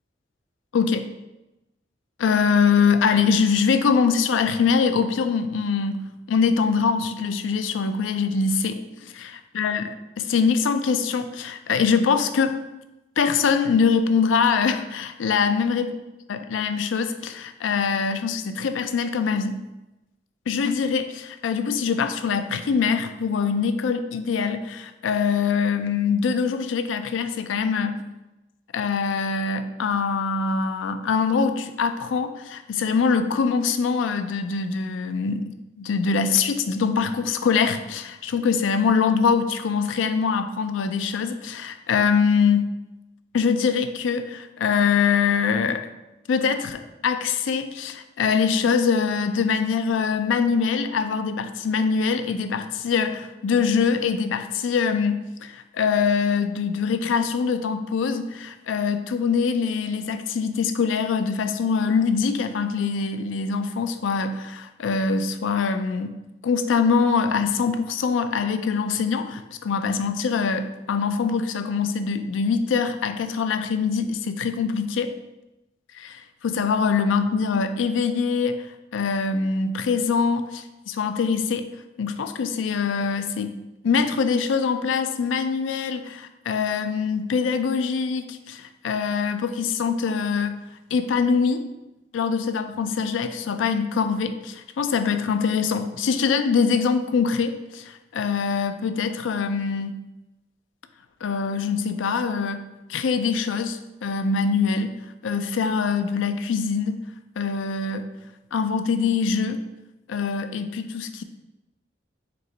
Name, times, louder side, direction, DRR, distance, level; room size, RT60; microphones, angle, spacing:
voice 1, 0.7-1.1 2.2-12.6 13.2-15.9 16.3-19.6 20.5-28.0 28.7-42.7 43.3-45.9 46.3-75.1 75.9-78.7 78.9-81.7 82.0-83.6 83.8-90.5 90.9-91.7 92.1-100.0 101.2-104.9 105.2-107.0 107.4-108.1 108.5-109.6 110.1-111.2, left 5 dB, 85° left, 9 dB, 0.4 m, -23 dB
4.6 x 3.0 x 3.8 m, 0.98 s
head